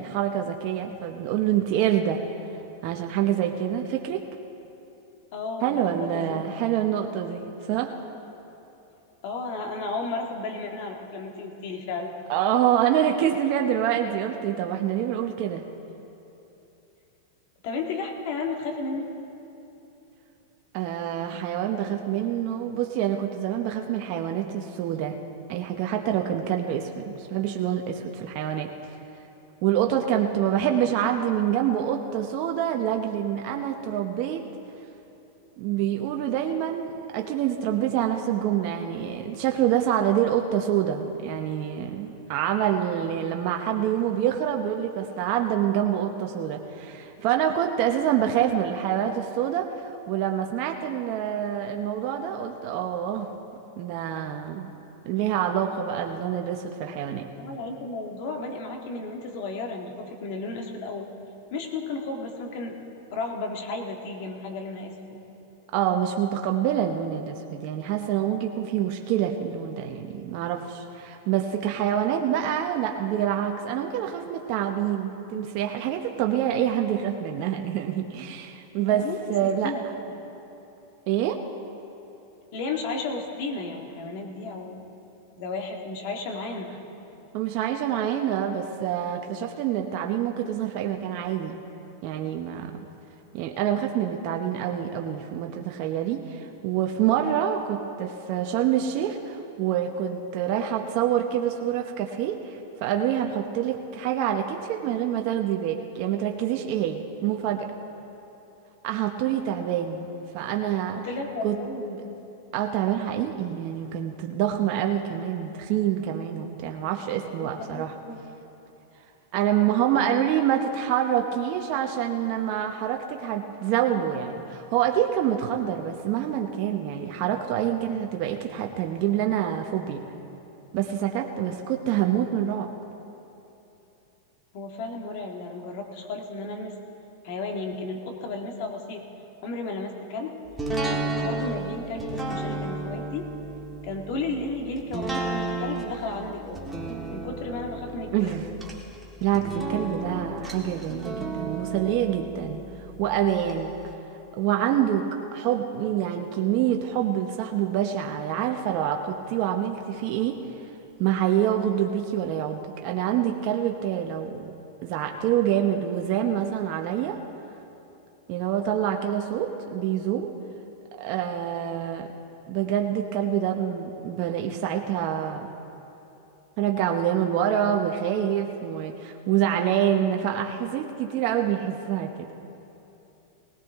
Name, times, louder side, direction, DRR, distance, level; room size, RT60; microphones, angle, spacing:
voice 1, 0.0-2.2 2.8-4.2 5.6-8.0 12.3-15.7 20.7-25.2 25.5-28.7 29.6-34.4 35.6-53.3 53.8-54.7 55.0-57.3 65.7-79.7 81.1-81.4 87.3-91.6 92.0-92.7 93.3-107.7 108.8-110.0 110.3-111.0 111.4-111.6 112.5-117.9 119.3-130.0 130.7-132.7 148.1-148.5 149.2-152.6 153.0-153.7 154.3-160.4 161.0-164.5 164.8-167.2 168.3-170.3 171.0-172.1 172.5-175.5 176.6-182.3, right 10 dB, 50° right, 3 dB, 0.9 m, -26 dB
voice 2, 5.3-6.7 9.2-12.1 17.6-19.1 57.4-61.1 61.5-65.2 68.1-68.3 78.9-79.2 79.6-79.8 82.5-84.9 85.4-86.8 110.9-112.0 117.3-118.2 134.5-136.7 137.2-139.0 139.4-140.3 140.8-143.3 143.8-146.7 147.1-148.4, left 3 dB, 55° left, 3 dB, 1.9 m, -33 dB
sound 1, 140.6-153.5 153.9-154.0, right 2 dB, 5° right, 1.7 m, -33 dB
19.0 x 17.0 x 3.6 m, 2.9 s
supercardioid pair, 135°, 0 cm